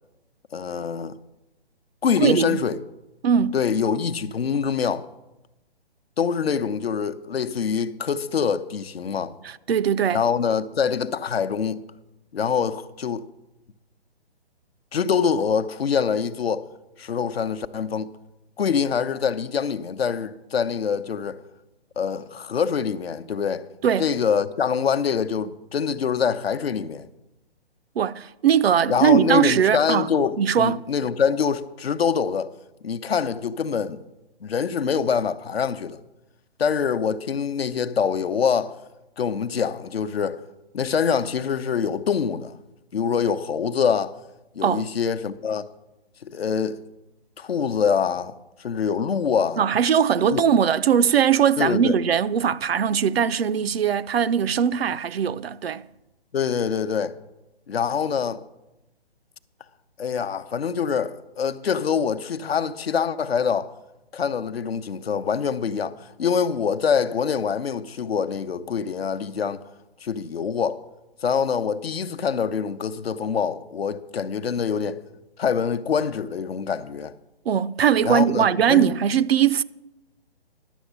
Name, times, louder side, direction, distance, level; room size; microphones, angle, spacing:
voice 1, 0.5-1.1 2.0-2.8 3.5-5.1 6.2-9.3 10.1-11.8 12.3-13.2 14.9-16.7 17.0-18.1 18.6-21.4 22.0-23.7 24.0-27.1 28.9-32.5 32.8-34.0 34.4-36.0 36.6-38.8 39.2-40.4 40.7-42.6 42.9-44.2 44.5-45.7 46.2-46.8 47.4-48.3 48.6-49.6 50.3-50.4 51.6-52.0 56.3-57.1 57.7-58.4 60.0-63.7 64.1-69.6 70.0-70.8 71.2-75.0 75.4-77.1 78.0-78.9, left 6 dB, 70° left, 0.8 m, -25 dB
voice 2, 2.2-2.6 3.2-3.6 9.4-10.2 23.8-24.1 28.0-30.1 30.4-30.8 44.6-44.9 49.6-55.8 77.5-79.6, right 8 dB, 70° right, 0.5 m, -20 dB
11.0 x 7.3 x 6.7 m
figure-of-eight pair, 145°, 32 cm